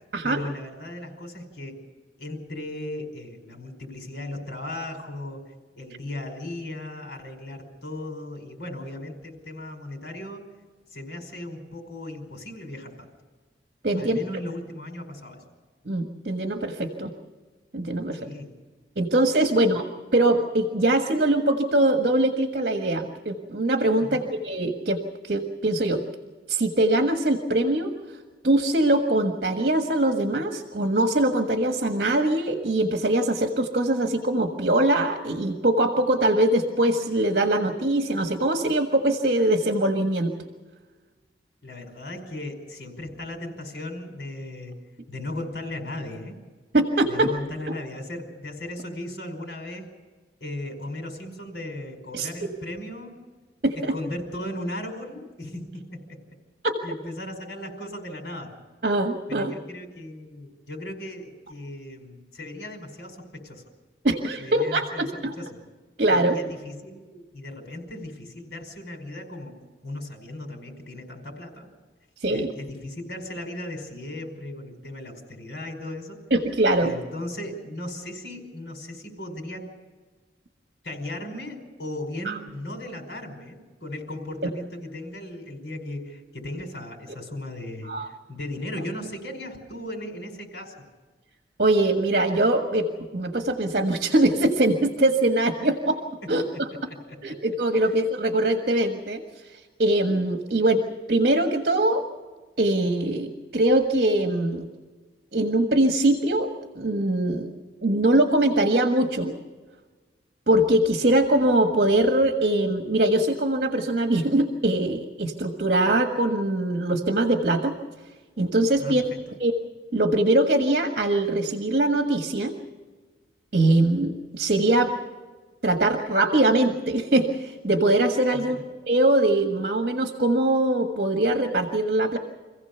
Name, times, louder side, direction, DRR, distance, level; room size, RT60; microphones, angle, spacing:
voice 1, 0.2-1.8 2.2-5.4 5.8-10.5 10.9-13.1 13.9-15.4 18.2-18.6 19.6-19.7 24.0-24.3 41.6-44.7 45.1-46.4 47.0-49.9 50.4-53.1 53.7-56.0 56.8-58.5 59.3-63.6 64.4-65.6 66.1-69.6 69.8-71.7 72.3-76.2 76.8-79.7 80.8-90.7 96.5-97.4 97.8-97.9 118.8-119.2 128.3-128.6, left 1 dB, 90° left, 4 dB, 5.3 m, -37 dB
voice 2, 13.8-14.2 15.8-17.1 17.7-18.2 19.0-19.9 20.1-26.0 26.5-27.9 28.4-40.3 46.7-47.3 52.1-52.3 53.6-54.0 56.6-56.7 58.8-59.5 64.0-65.3 66.0-66.4 72.2-72.5 76.3-76.9 82.2-82.4 87.9-88.1 91.6-92.9 93.1-96.0 96.3-96.7 97.2-99.2 99.5-100.8 101.1-102.0 102.6-104.7 105.3-106.5 106.7-107.5 107.8-109.4 110.5-117.8 118.4-119.0 119.4-119.5 119.9-122.5 123.5-124.9 125.6-128.6 128.9-132.2, right 1 dB, 55° right, 5 dB, 1.5 m, -22 dB
26.0 x 16.0 x 6.9 m, 1.3 s
head